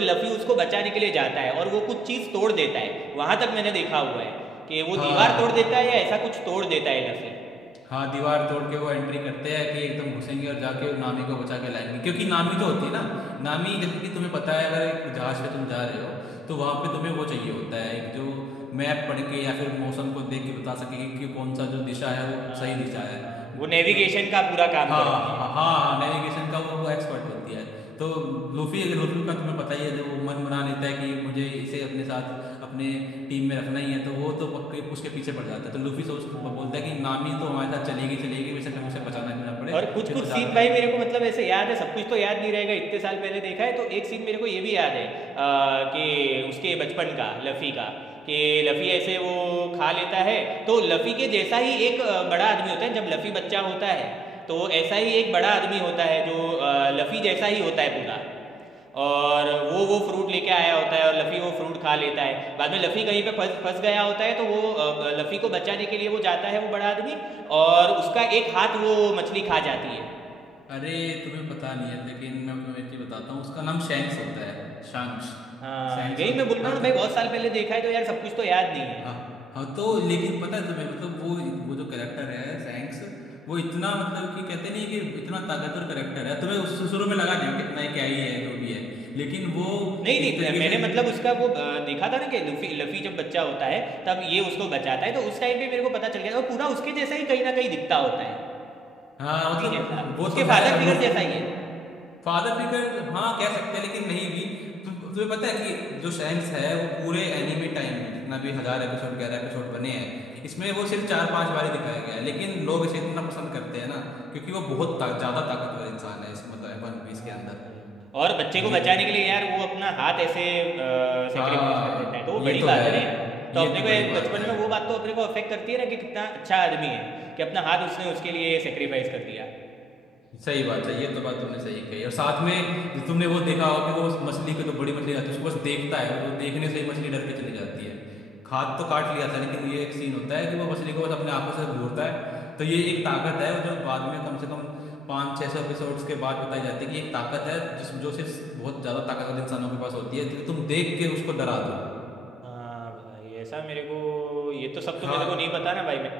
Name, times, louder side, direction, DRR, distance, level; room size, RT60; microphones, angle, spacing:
voice 1, 0.0-4.4 4.7-7.3 11.0-11.1 22.5-25.3 36.3-37.0 38.7-39.3 39.7-48.0 48.3-54.1 54.5-58.3 58.9-70.1 75.6-79.0 90.0-98.4 99.6-100.0 100.4-101.5 117.2-117.8 118.1-123.1 123.5-127.1 127.4-129.5 152.4-156.1, right 5 dB, 50° right, 6 dB, 0.6 m, -25 dB
voice 2, 4.9-5.4 7.8-18.4 18.7-23.2 23.5-24.0 24.9-27.7 28.0-33.0 33.3-39.8 40.1-40.6 70.7-75.3 76.0-76.4 76.6-76.8 79.0-79.2 79.5-83.1 83.5-90.8 99.2-101.1 102.2-114.1 114.3-117.6 118.6-118.8 121.3-122.1 122.4-123.0 123.5-124.5 130.4-137.9 138.4-151.8 155.0-155.3, left 3 dB, 70° left, 2 dB, 0.8 m, -28 dB
8.8 x 5.7 x 3.5 m, 2.6 s
cardioid pair, 95°, 0 cm